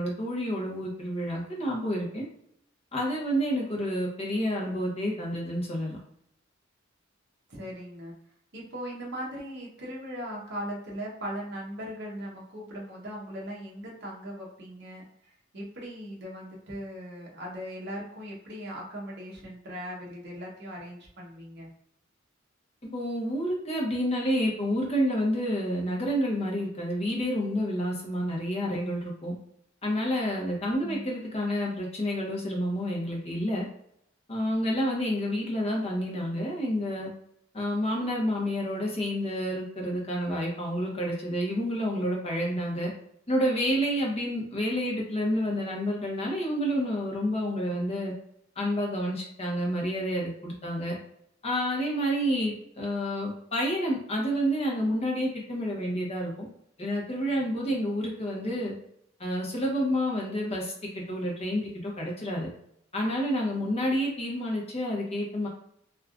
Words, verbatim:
தோழியோட ஊர் திருவிழாக்கு நான் போயிருக்கேன். அது வந்து எனக்கு ஒரு பெரிய அனுபவத்தையே தந்ததுன்னு சொல்லலாம். சரிங்க. இப்போ இந்த மாதிரி திருவிழா காலத்துல பல நண்பர்கள் நம்ம கூப்பிடும்போது, அவங்களலாம் எங்க தங்க வப்பீங்க? எப்படி இத வந்துட்டு அத எல்லாருக்கும் எப்படி அக்காமடேஷன், டிராவல் இது எல்லாத்தையும் அரேஞ்ச் பண்ணுவீங்க? இப்போ ஊருக்கு அப்டின்னாலே இப்போ ஊர்கள்ல வந்து நகரங்கள் மாரி இருக்காது. வீடே ரொம்ப விலாசமா நெறைய அறைகள் இருக்கும். அதனால அந்த தங்க ம். வைக்கிறதுக்கான பிரச்சனைகளோ, சிரமமோ எங்களுக்கு இல்ல. அ அங்கலாம் வந்து எங்க வீட்ல தான் தங்கினாங்க. எங்க அ மாமனார், மாமியாரோட சேர்ந்து இருக்கிறதுக்கான வாய்ப்பு அவங்களும் கிடைச்சது. இவங்களும் அவங்களோட பழகுனாங்க. என்னோட வேலை அப்படின்னு வேலை இடத்துலேருந்து வந்த நண்பர்கள்னால, இவங்களும் நொ ரொம்ப அவங்கள வந்து அன்பா கவனிச்சுக்கிட்டாங்க. மரியாதை அதுக்கு குடுத்தாங்க. அ அதே மாரி அ பயணம் அது வந்து நாங்க முன்னாடியே திட்டமிட வேண்டியதா இருக்கும். அ திருவிழாங்கும்போது எங்க ஊருக்கு வந்து அ சுலபமா வந்து பஸ் டிக்கெட்டோ, இல்ல ட்ரெயின் டிக்கெட்டோ கிடைச்சிராது. அதனால நாங்க முன்னாடியே தீர்மானிச்சு அதுக்கேத்த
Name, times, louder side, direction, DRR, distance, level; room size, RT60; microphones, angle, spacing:
voice 1, 0.0-2.2 2.9-6.0 22.9-29.3 29.8-33.7 34.3-37.1 37.5-42.9 43.3-48.1 48.6-51.0 51.4-56.5 56.8-58.7 59.2-62.5 62.9-65.5, equal, 30° left, -2 dB, 0.8 m, -29 dB
voice 2, 7.5-8.1 8.5-21.7 30.7-31.0, equal, 55° right, -3 dB, 1.0 m, -39 dB
3.4 x 2.4 x 2.4 m, 0.73 s
head